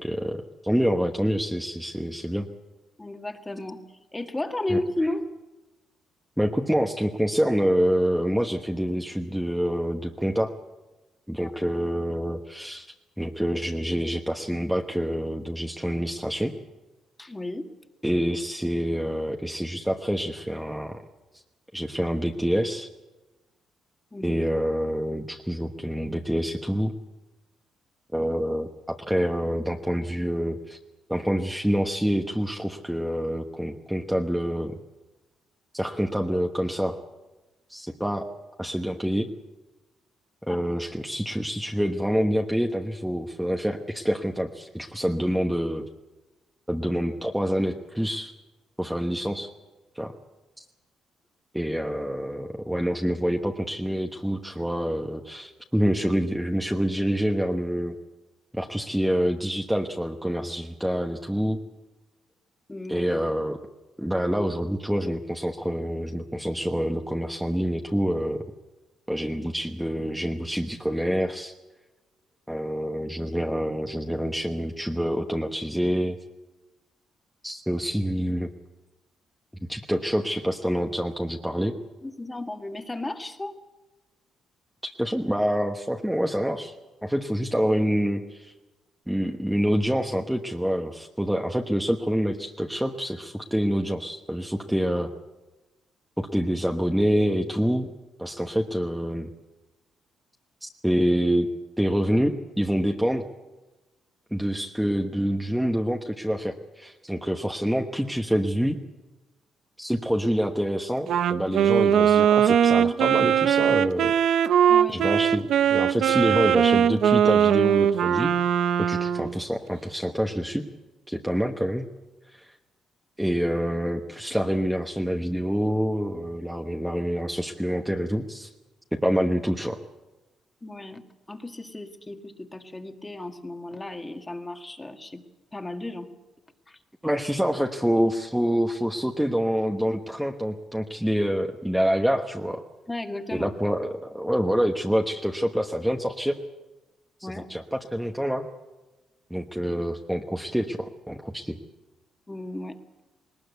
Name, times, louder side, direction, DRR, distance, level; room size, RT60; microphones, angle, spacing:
voice 1, 0.0-2.5 4.7-4.8 6.4-10.5 11.3-12.9 13.2-16.5 18.0-21.0 21.7-22.9 24.2-27.0 28.1-30.8 31.1-34.8 35.7-37.0 37.7-38.3 38.6-39.3 40.5-45.9 46.7-48.3 48.8-49.5 49.9-50.1 50.6-50.7 51.5-58.0 58.5-61.6 62.9-63.6 64.0-68.5 69.1-71.5 72.5-76.2 77.4-78.5 79.7-81.8 84.8-86.7 87.0-88.5 89.1-95.1 96.2-97.9 98.2-99.3 100.6-101.5 101.8-103.3 104.3-108.8 109.8-114.1 114.9-118.3 118.8-120.7 121.1-121.9 122.3-122.5 123.2-128.5 128.9-129.8 137.0-142.6 143.3-146.4 147.2-148.5 149.3-151.6, equal, ahead, 3 dB, 1.2 m, -26 dB
voice 2, 3.0-3.8 4.1-5.3 11.4-11.8 17.2-17.7 24.1-24.4 40.5-40.8 62.7-63.1 82.0-83.6 114.7-115.1 130.6-131.0 131.3-135.2 135.5-136.1 136.7-136.8 142.9-143.5 147.2-147.5 152.3-152.8, left 1 dB, 15° left, 6 dB, 1.8 m, -34 dB
Wind instrument woodwind instrument, 111.1-119.4, right 9 dB, 70° right, 0.7 m, -20 dB
19.5 x 19.5 x 8.2 m, 1.1 s
cardioid pair, 90°, 0 cm